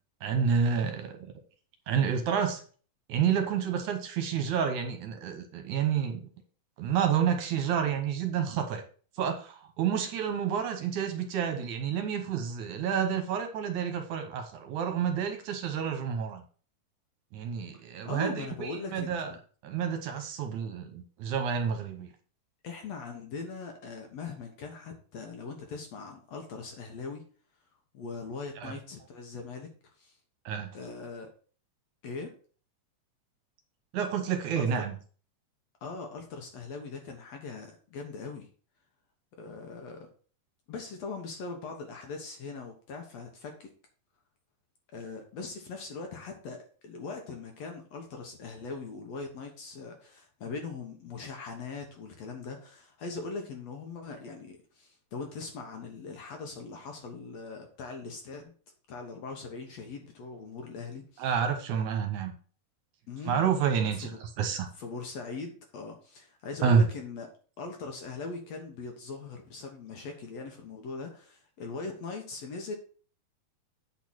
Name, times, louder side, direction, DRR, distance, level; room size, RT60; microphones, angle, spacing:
voice 1, 0.2-1.3 1.9-2.6 3.1-6.3 6.8-8.8 9.2-16.4 17.3-19.3 19.6-22.1 28.6-28.7 30.5-30.7 33.9-34.9 61.2-62.3 63.3-64.1 64.4-64.7 66.6-66.9, right 7 dB, 70° right, 6 dB, 2.2 m, -29 dB
voice 2, 18.0-19.4 22.6-27.2 27.9-29.7 30.0-30.2 30.7-31.3 32.0-32.3 34.6-34.8 35.8-38.5 39.4-40.1 40.7-43.7 44.9-58.5 58.9-61.3 63.1-63.5 63.8-64.2 64.8-67.3 67.6-72.8, left 4 dB, 60° left, 3 dB, 2.1 m, -40 dB
8.5 x 4.5 x 6.2 m, 0.41 s
omnidirectional pair, 4.0 m